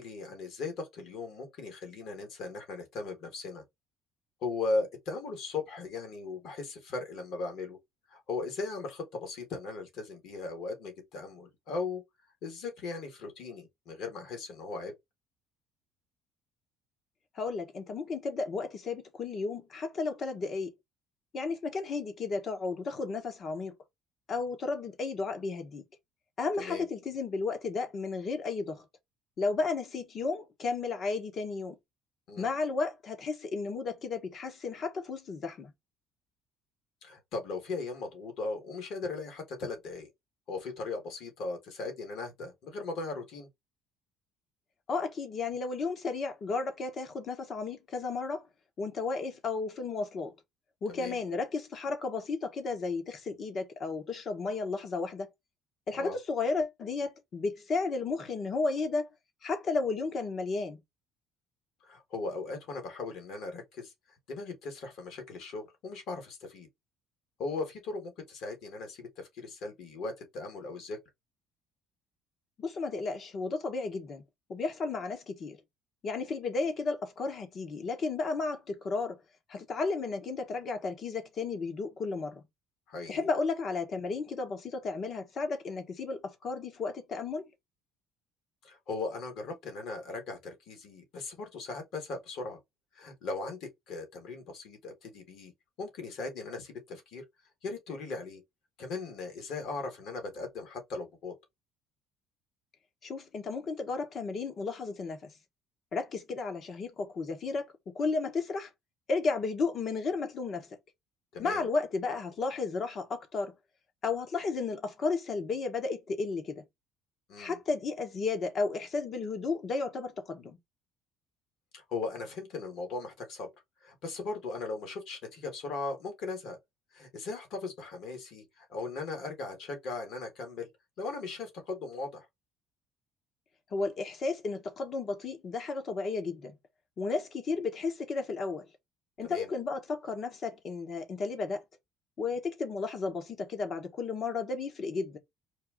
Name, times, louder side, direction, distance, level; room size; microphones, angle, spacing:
voice 1, 0.0-3.6 4.4-7.8 8.1-12.0 12.4-14.9 26.6-26.9 32.3-32.5 37.0-40.1 40.5-43.5 50.9-51.2 55.9-56.2 61.8-63.9 64.3-66.7 67.4-71.0 82.9-83.3 88.6-92.6 93.0-95.5 95.8-97.2 97.6-98.4 98.8-101.3 111.3-111.7 117.3-117.6 121.7-123.5 123.8-126.6 126.9-130.7 131.0-132.3 139.2-139.5, left 3 dB, 65° left, 2.0 m, -38 dB
voice 2, 17.3-20.7 21.3-23.7 24.3-25.8 26.4-28.8 29.4-31.8 32.4-35.7 44.9-48.4 48.8-50.3 50.8-55.3 55.9-59.1 59.4-60.8 72.6-74.2 74.5-75.6 76.0-79.2 79.5-82.4 83.1-87.5 103.0-105.3 105.9-107.7 107.9-108.7 109.1-110.7 111.4-113.5 114.0-116.6 117.4-120.6 133.7-136.6 137.0-138.6 139.2-141.6 142.2-145.2, left 4 dB, 50° left, 1.4 m, -33 dB
4.7 x 2.4 x 3.7 m
hypercardioid pair, 65°, 0 cm